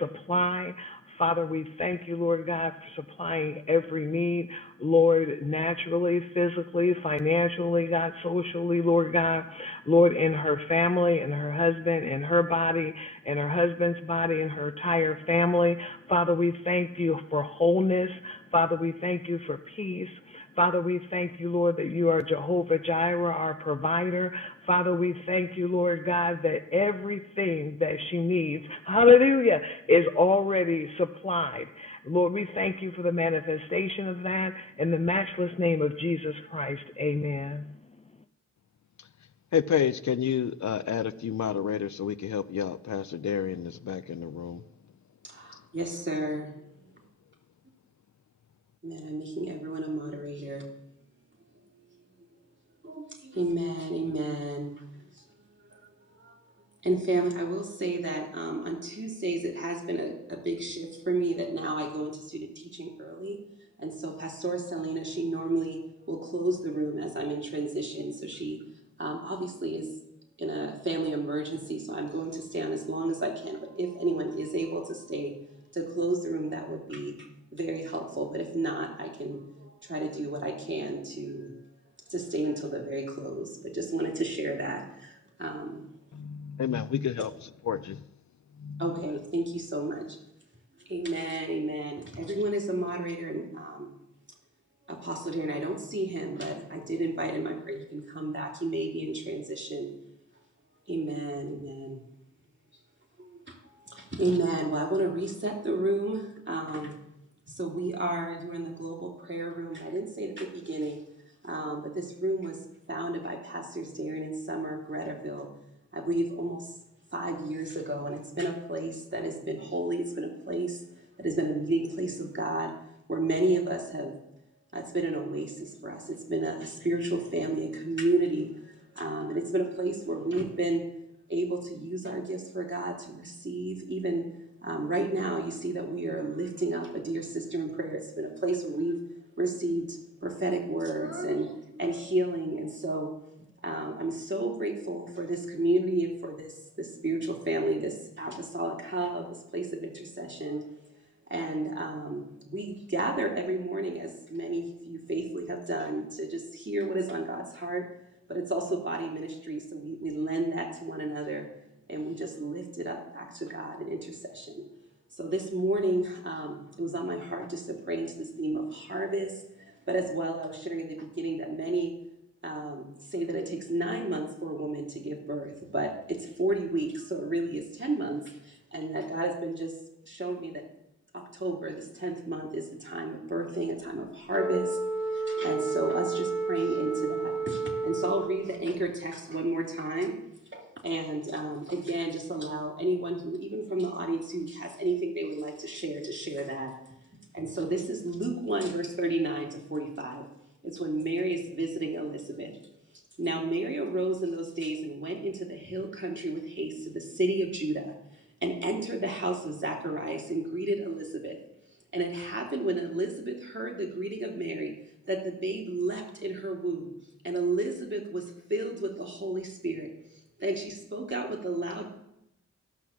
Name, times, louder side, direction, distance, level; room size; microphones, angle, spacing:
voice 1, 0.0-37.6, left 3 dB, 25° left, 0.4 m, -26 dB
voice 2, 39.5-44.6 86.1-87.3 87.7-88.0 88.6-88.8, left 8 dB, 75° left, 0.5 m, -29 dB
voice 3, 45.2-46.5 48.8-50.7 52.8-54.9 55.1-55.2 55.7-55.8 56.1-56.4 56.8-63.4 63.8-65.8 66.1-68.6 69.0-69.9 70.4-75.3 75.7-77.3 77.5-81.5 82.1-85.9 88.8-90.2 90.9-94.0 94.9-99.9 100.9-102.0 103.2-107.0 107.5-111.0 111.4-112.6 112.9-115.5 115.9-116.7 117.1-120.8 121.2-122.7 123.1-124.1 124.7-130.8 131.3-134.3 134.6-139.0 139.4-143.1 143.6-150.6 151.3-157.9 158.3-161.5 161.9-164.7 165.2-171.9 172.4-179.7 180.0-180.6 181.1-184.8 185.1-190.2 190.5-196.7 197.3-200.2 200.6-202.5 203.2-211.4 211.9-214.7 215.1-216.9 217.2-219.9 220.4-221.9, right 2 dB, 40° right, 2.8 m, -32 dB
Wind instrument woodwind instrument, 184.3-188.7, right 4 dB, 5° right, 1.3 m, -31 dB
14.5 x 6.0 x 7.2 m
wide cardioid pair, 55°, 29 cm